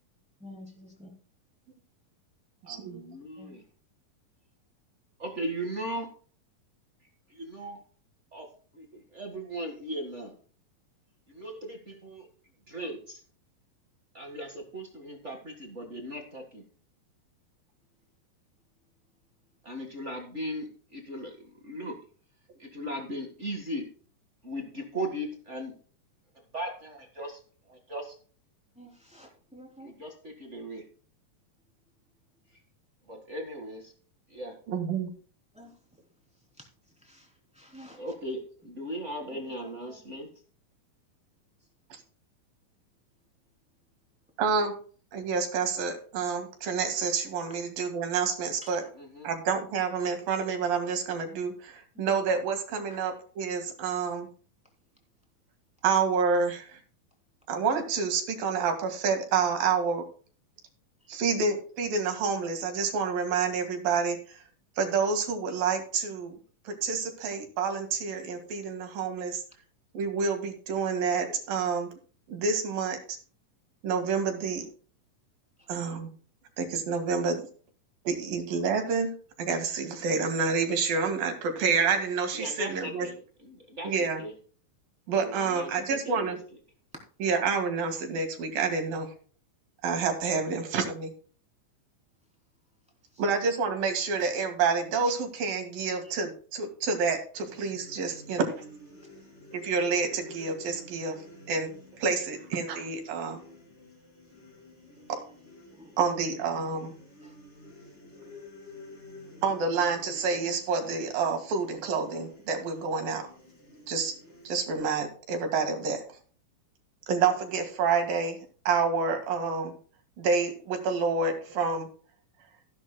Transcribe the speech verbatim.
Man, Jesus name. Mm. Okay, you know, you know, of everyone here now, you know, three people drink, and we are supposed to interpret it, but they're not talking. And it will have been, it will, look, it will have been easy. We decode it, and the bad thing, we just, we just, we just take it away. But anyways, yeah. Mm-hmm. Okay, do we have any announcement? Um, yes, Pastor um, Trinette said she wanted me to do the announcements, but mm-hmm. I don't have them in front of me, but I'm just going to do, know that what's coming up is um, our, I wanted to speak on our prophet, uh, our Feeding, feeding the homeless. I just want to remind everybody, for those who would like to participate, volunteer in feeding the homeless, we will be doing that um, this month, November the, um, I think it's November the eleventh. I got to see the date. I'm not even sure. I'm not prepared. I didn't know she's sitting there with, yeah. But um, I just want to, yeah, I'll announce it next week. I didn't know. I have to have it in front of me. But I just want to make sure that everybody, those who can give to, to, to that, to please just, you know, if you're led to give, just give and place it in the, uh, on the, um, on the line to say it's for the uh, food and clothing that we're going out. Just, just remind everybody of that. And don't forget Friday, our um, day with the Lord from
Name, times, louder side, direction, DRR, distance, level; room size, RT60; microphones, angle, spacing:
voice 1, 0.4-1.1 3.4-3.5 28.7-29.9 35.5-35.8 36.6-36.7 37.0-38.1 39.3-40.0 48.6-48.7 51.9-52.2 52.9-53.0 61.0-61.1 75.6-75.7 93.1-93.2 104.9-105.0 105.8-106.0 107.2-107.3 108.1-108.5, equal, ahead, 0 dB, 2.5 m, -51 dB
voice 2, 2.7-3.6 5.2-6.1 7.3-7.8 8.3-10.3 11.3-12.3 12.7-13.2 14.1-16.6 19.6-22.0 22.6-23.9 24.4-25.7 26.5-27.4 27.7-28.1 29.8-30.9 33.1-33.9 34.3-34.6 37.9-40.3 49.0-49.3 82.3-83.1 83.4-84.3 85.1-86.4, right 1 dB, 35° right, 2 dB, 1.1 m, -38 dB
voice 3, 34.7-35.1 41.9-42.0 44.4-44.7 45.1-48.8 49.2-54.3 55.8-56.8 57.5-60.0 61.1-64.4 64.8-66.4 66.7-69.4 69.9-71.9 72.3-73.2 73.8-74.7 75.7-76.1 76.6-77.5 78.1-83.1 83.8-84.2 85.1-86.4 87.2-89.1 89.8-91.1 93.2-98.6 99.5-101.2 101.5-101.7 102.0-103.4 105.1-105.2 106.0-106.9 109.4-113.3 113.9-114.1 114.5-116.0 117.1-118.4 118.7-119.7 120.2-121.9, right 5 dB, 75° right, 5 dB, 3.7 m, -28 dB
sound 1, 97.4-114.8, left 2 dB, 30° left, 5.9 m, -50 dB
15.5 x 11.0 x 2.3 m, 0.41 s
omnidirectional pair, 4.1 m